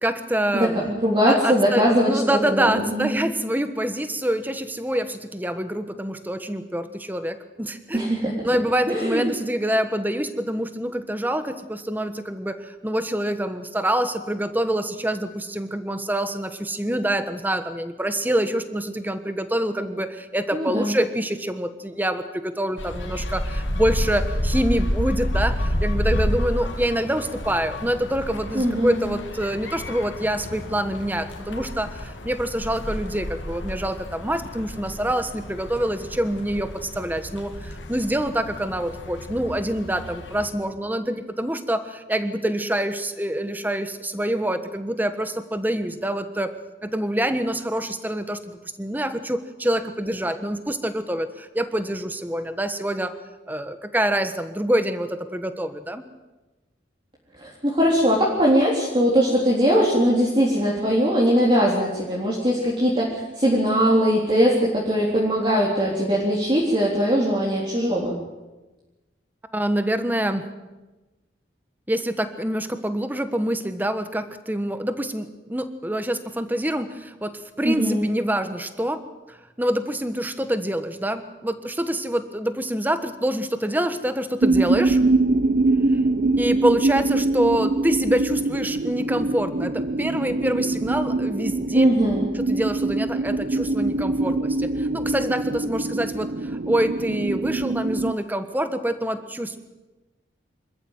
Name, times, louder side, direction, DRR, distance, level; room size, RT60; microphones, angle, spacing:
voice 1, 0.0-0.9 1.2-8.1 8.4-46.5 46.8-48.4 48.8-53.1 53.5-56.0 69.5-70.5 71.9-79.0 79.3-85.0 85.9-86.0 86.4-91.9 92.4-99.6, right 1 dB, 10° right, 10 dB, 1.3 m, -26 dB
voice 2, 0.5-3.1 7.9-8.4 8.9-9.3 20.5-20.9 28.5-29.0 57.4-68.1 77.6-78.0 91.7-92.3, equal, 25° right, -4 dB, 3.7 m, -21 dB
Day Park Ambience, 22.8-40.5, equal, 85° left, 2.6 m, -30 dB
sound 1, 84.4-98.1, right 2 dB, 55° right, 0.7 m, -23 dB
26.0 x 14.0 x 9.2 m, 1.1 s
head